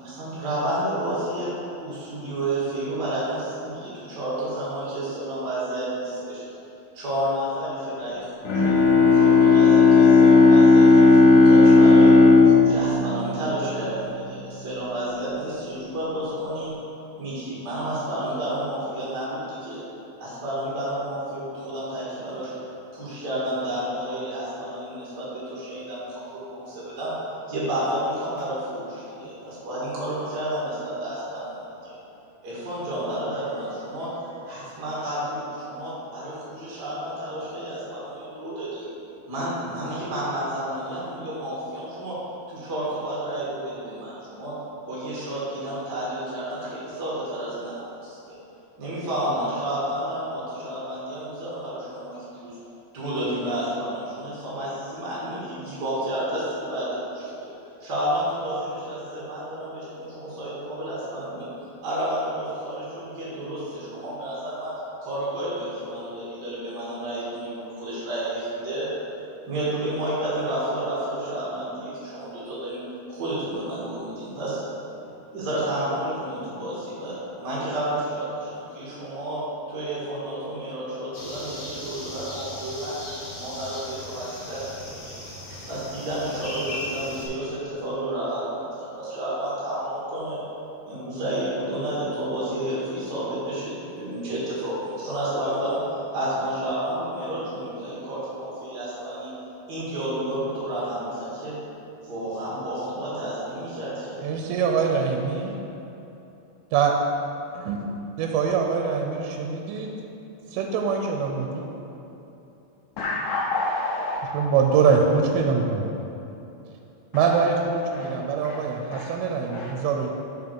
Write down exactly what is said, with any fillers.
اصلا روند بازی اصولی و حرفه‌ای رو بلد نیستیم دیگه. تو چهار تا زمانی که استلام وضعیت نیستش چهار نفری که رأی خروج دادیم اضافه نظر که استلام وضعیت هستیم تلاش برای خروج اسپنانی تلاش کردیم دیگه. استلام وضعیت نیست چجوری باید بازی کنی؟ میگیری. منم اسپنانی برام مافیا نبود دیگه. اسپنانی برام مافیا بود خودم تک براش پوش کردم، درباره اسپنانی رو نسبت به تو شنیدم، میخوام تو رو کنسه بدم، یه بقا میخوام برای فروش دیگه. پس باید این کارو میکردم نسبت به اسپنانی دیگه. عرفان جان برادر من، شما حتما قبول شما برای خروج شهروند تلاش کردی، اسپنانی رو دو دادی. من من میگه محمد زمانی هم یا مافیام، شما تو چهار تا باید رأی دو بدی به من. شما با یه شات دیدن و تحلیل کردن خیلی ساده تر از این حرف نیست که. نمیفهمم، من شهروندم، آدز شهروندی هم میذارم برای شما که دیروز دو دادیم به اسپنانی، چون حسام عزیزی معلومه دیگه گیواب کرده است دیگه بعد پوش دیگه. شهروند تو بازی نشسته، من دارم بهش میگم شما ساید مقابل اسپنانی هر روند بازی خارج شو دیگه. درسته شما هم به نظر من کاراگاهی با اینکه منو داری داری به منم رأی دو نمیده، به خودش رأی یک میده، میاد روی مایک، بعد این رفتار رفتار شهروندیه که شما دوتا دارین خودتون به من دو میدین. پس یه ذره تحمل کنین تو بازی. و من که قرار نیست شات بشم، توی شما توی عرفان ناتو و مهراد شات شدن به نظر روزبر مافیایی قطعیه. شما قرار بودی تو هشت دست میشدین. پس دیدم انشالله رسیدم به کیاس اتفاقی رو رقم نمیزنم. پس شهروند تحمل کنه، امروز رای یک و دو نده تا بازی حرفه‌ای ثابت بشه دیگه، ببینیم چه اتفاقی میفته. چون اسپانانی برام حتما شهروند بود. مهراد جونگی اگه کارت مافیای اسپانانی این دیالوگا رو به تو رقم میزد که واقعا باخت و باید تضمین میکردی که. مرسی آقای رحیمی. در دفاعی آقای رحیمی رو شنیدید. سه تا مایک اعلام حضور. چون با دو رای خروج پیدا می‌کنم. من رای خروج می‌گیرم برای آقای حسن رحیمی هزار و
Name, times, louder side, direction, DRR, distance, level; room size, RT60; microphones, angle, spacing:
voice 1, 0.0-1.5 1.8-6.4 6.9-12.1 12.4-16.7 17.2-19.8 20.2-22.5 22.9-27.1 27.5-31.9 32.4-38.8 39.3-42.2 42.5-44.5 44.9-48.4 48.8-52.6 52.9-57.5 57.8-61.5 61.8-64.7 65.0-68.9 69.5-72.8 73.1-74.6 75.3-85.2 85.7-90.4 90.9-99.3 99.7-101.6 102.0-104.2, right 1 dB, 50° right, -9 dB, 1.2 m, -31 dB
Bowed string instrument, 8.4-14.0, left 3 dB, 70° left, 2.1 m, -14 dB
sound 1, 81.1-87.3, left 1 dB, 50° left, 1.5 m, -37 dB
voice 2, 104.2-105.6 106.7-106.9 107.5-107.9 108.2-109.9 110.5-111.7 114.3-115.9 117.1-120.1, right 5 dB, 80° right, 2 dB, 2.4 m, -23 dB
voice 3, 113.0-114.2 117.1-117.4 117.9-118.1 118.4-118.5 118.9-119.1 119.5-119.7, left 2 dB, 85° left, -4 dB, 1.7 m, -28 dB
7.4 x 5.3 x 4.6 m, 2.9 s
omnidirectional pair, 4.6 m